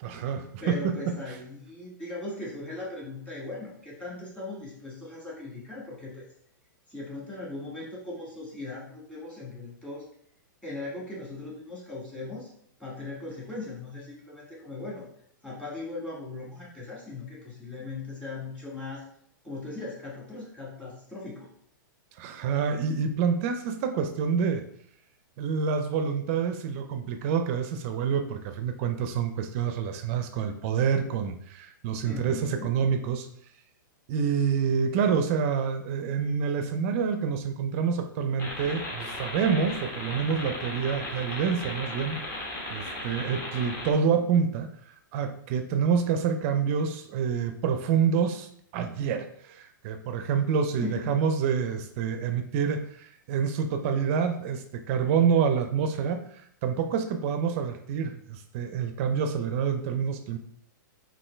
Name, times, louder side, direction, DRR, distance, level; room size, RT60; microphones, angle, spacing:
voice 1, 0.0-1.0 22.2-24.7 25.4-33.3 34.1-42.2 42.7-44.7 45.1-48.5 48.7-56.2 56.6-60.4, right 6 dB, 40° right, 7 dB, 0.4 m, -27 dB
voice 2, 0.6-6.3 6.9-10.1 10.6-12.5 12.8-15.1 15.4-19.0 19.4-21.5 32.0-32.7 50.8-51.2, left 2 dB, 10° left, -5 dB, 1.6 m, -39 dB
sound 1, 38.4-43.9, left 1 dB, 25° left, 0.9 m, -36 dB
5.5 x 2.6 x 3.3 m, 0.66 s
hypercardioid pair, 140°, 11 cm